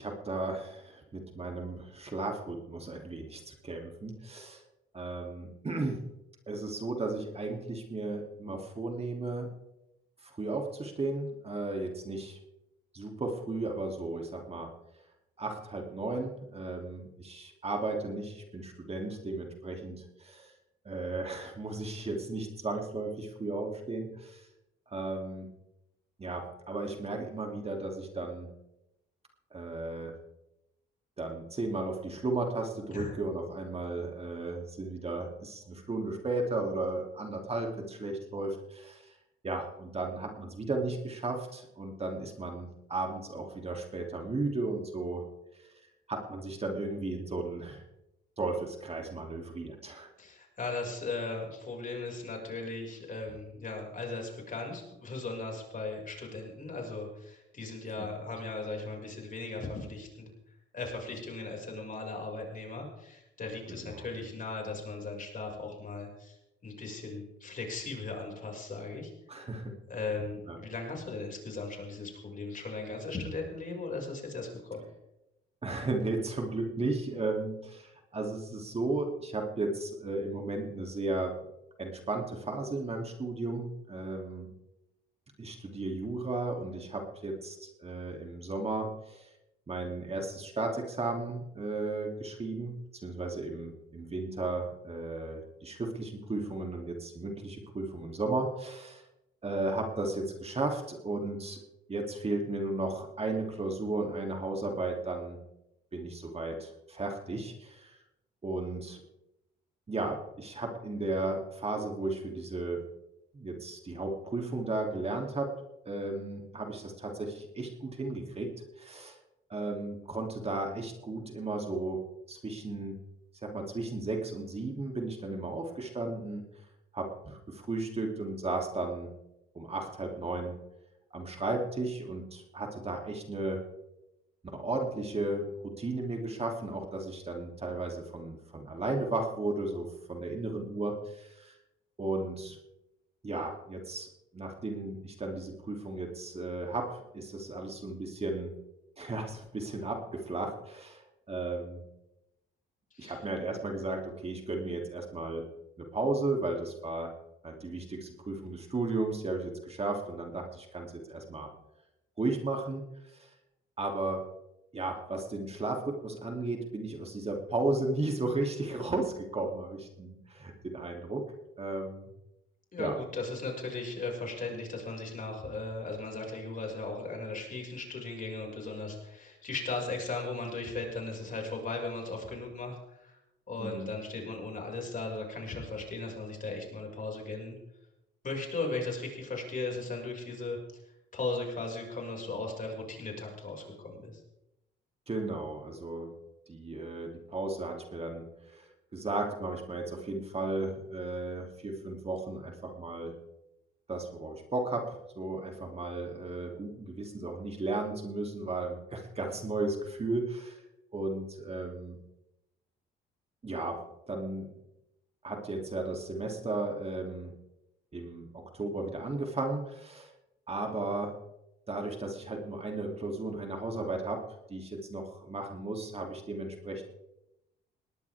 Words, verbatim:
Ich habe da mit meinem Schlafrhythmus ein wenig zu kämpfen. Ähm, es ist so, dass ich eigentlich mir immer vornehme, früh aufzustehen. Äh, jetzt nicht super früh, aber so, ich sag mal, acht, halb neun. Ähm, ich arbeite nicht, ich bin Student, dementsprechend äh, muss ich jetzt nicht zwangsläufig früh aufstehen. Ähm, ja, aber ich merke immer wieder, dass ich dann äh, dann zehnmal auf die Schlummertaste drücke und auf einmal, äh, sind wieder ist es 'ne Stunde später oder anderthalb, wenn's schlecht läuft. Ja, und dann hat man's wieder nicht geschafft und dann ist man abends auch wieder später müde und so hat man sich dann irgendwie in so 'n Teufelskreis manövriert. Ja, das, äh, Problem ist natürlich, ähm, ja, allseits bekannt, besonders bei Studenten. Also, die sind ja haben ja, sage ich mal, 'n bisschen weniger verpflichtend äh, Verpflichtungen als der normale Arbeitnehmer. Da liegt es Genau. natürlich nahe, dass man seinen Schlaf auch mal 'n bisschen flexibel anpasst, sage ich. Ähm, Ja. wie lange hast du denn insgesamt schon dieses Problem? Schon dein ganzes Studentenleben oder ist das jetzt erst gekommen? Ne, zum Glück nicht. Ähm, also, es ist so, ich habe jetzt, äh, im Moment 'ne sehr entspannte Phase in meinem Studium. Ähm, ich studiere Jura und ich habe jetzt, äh, im Sommer mein erstes Staatsexamen, äh, geschrieben, beziehungsweise im im Winter, äh, die schriftlichen Prüfungen und jetzt die mündliche Prüfung im Sommer. Äh, habe das jetzt geschafft und jetzt fehlt mir nur noch eine Klausur und eine Hausarbeit, dann bin ich so weit fertig. Und ja, ich habe in der Phase, wo ich für diese jetzt die Hauptprüfung da gelernt habe, ähm, habe ich das tatsächlich echt gut hingekriegt. Ähm, konnte da echt gut immer so zwischen ich sage mal, zwischen sechs und sieben bin ich dann immer aufgestanden, habe gefrühstückt und saß dann um acht, halb neun am Schreibtisch und hatte da echt 'ne 'ne ordentliche Routine mir geschaffen, auch dass ich dann teilweise von von alleine wach wurde, so von der inneren Uhr. Und ja, jetzt, nachdem ich dann diese Prüfung jetzt, äh, habe, ist das alles so 'n bisschen ja, so 'n bisschen abgeflacht. Ähm, ich habe mir halt erst mal gesagt: „Okay, ich gönne mir jetzt erst mal 'ne Pause“, weil das war halt die wichtigste Prüfung des Studiums, die habe ich jetzt geschafft und dann dachte ich: „Ich kann's jetzt erst mal ruhig machen.“ Aber ja, was den Schlafrhythmus angeht, bin ich aus dieser Pause nie so richtig rausgekommen, habe ich den den Eindruck. Ähm, Ja ja. gut, das ist natürlich, äh, verständlich, dass man sich nach äh, also, man sagt ja, Jura ist ja auch einer der schwierigsten Studiengänge und besonders die Staatsexamen, wo man durchfällt, dann ist es halt vorbei, wenn man's oft genug macht. Und dann Mhm. steht man ohne alles da. Also, da kann ich schon verstehen, dass man sich da echt mal 'ne Pause gönnen möchte. Und wenn ich das richtig verstehe, ist es dann durch diese Pause quasi gekommen, dass du aus deinem Routinetakt rausgekommen bist. Genau, also die äh, die Pause hatte ich mir dann gesagt, mache ich mir jetzt auf jeden Fall, äh, vier, fünf Wochen einfach mal das, worauf ich Bock habe, so einfach mal, äh, guten Gewissens auch nicht lernen zu müssen, war 'n ga ganz neues Gefühl. Und, ähm ja, dann hat jetzt ja das Semester, ähm, im Oktober wieder angefangen. Aber dadurch, dass ich halt nur eine Klausur und eine Hausarbeit habe, die ich jetzt noch machen muss, habe ich dementsprechend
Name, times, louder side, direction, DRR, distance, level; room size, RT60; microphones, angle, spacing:
voice 1, 0.0-4.6 4.9-6.0 6.5-9.5 10.2-12.4 12.9-14.7 15.4-20.5 20.8-24.5 24.9-25.5 26.2-28.5 29.5-30.1 31.2-39.1 39.4-45.2 46.1-47.8 48.4-50.1 58.0-58.1 63.7-64.1 69.3-69.7 70.5-70.6 75.6-81.3 81.8-84.5 85.4-89.3 89.7-92.8 93.0-99.0 99.4-101.6 101.9-105.4 105.9-108.0 108.4-109.0 109.9-112.9 113.3-115.5 115.8-119.2 119.5-122.0 122.3-123.0 123.4-126.4 126.9-129.1 129.5-130.6 131.1-133.6 134.4-141.6 142.0-142.6 143.2-144.1 144.3-148.5 149.0-151.8 153.0-155.5 155.8-157.1 157.4-161.5 162.2-162.8 163.1-163.3 163.8-164.2 164.7-171.3 171.6-172.1 172.8-173.0 183.6-183.9 195.1-196.1 196.5-203.1 203.9-210.6 210.9-212.0 213.4-214.6 215.2-217.3 217.9-220.1 220.5-221.1 221.7-224.2 224.5-226.8, right 2 dB, 30° right, 3 dB, 3.0 m, -35 dB
voice 2, 50.2-60.3 60.7-66.4 66.6-69.1 69.9-74.9 152.9-153.2 172.7-183.2 183.5-187.6 188.2-190.6 191.1-194.2, left 3 dB, 40° left, 1 dB, 6.1 m, -37 dB
19.5 x 18.0 x 3.6 m, 0.87 s
cardioid pair, 90°, 20 cm